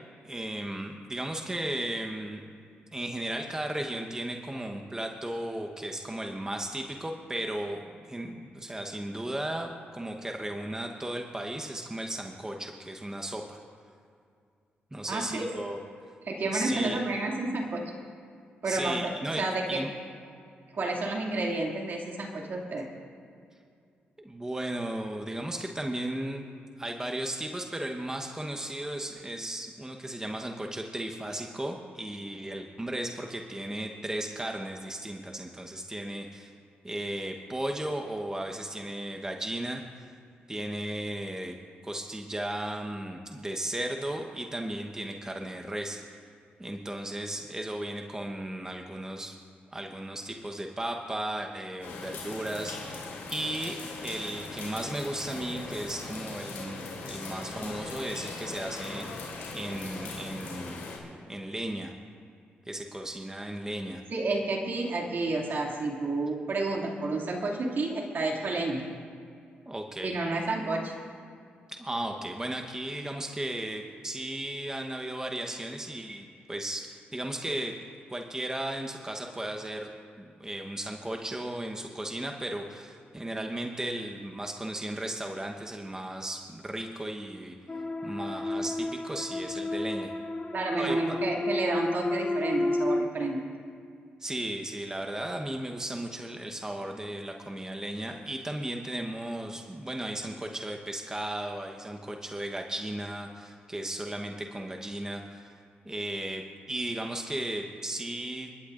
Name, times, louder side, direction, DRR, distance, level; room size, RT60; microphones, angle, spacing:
voice 1, 0.2-2.4 2.9-13.6 14.9-15.8 16.5-17.0 18.6-19.9 24.2-26.4 26.8-36.5 36.8-40.1 40.5-41.6 41.8-46.0 46.6-49.3 49.7-59.1 59.5-60.8 61.3-61.9 62.7-64.0 69.7-70.2 71.8-77.8 78.1-79.9 80.2-87.6 88.0-90.1 90.8-91.0 94.2-105.5 105.8-108.5, right 1 dB, 15° right, 3 dB, 1.1 m, -35 dB
voice 2, 15.1-15.5 16.2-17.8 18.6-19.1 19.4-19.8 20.7-22.9 64.1-68.9 70.0-70.9 90.5-93.4, right 2 dB, 55° right, -1 dB, 2.5 m, -30 dB
sound 1, 51.8-61.0, left 3 dB, 90° left, 2.9 m, -39 dB
sound 2, 87.7-93.0, left 2 dB, 30° left, 0.9 m, -31 dB
30.0 x 11.5 x 2.6 m, 2.3 s
cardioid pair, 65°, 4 cm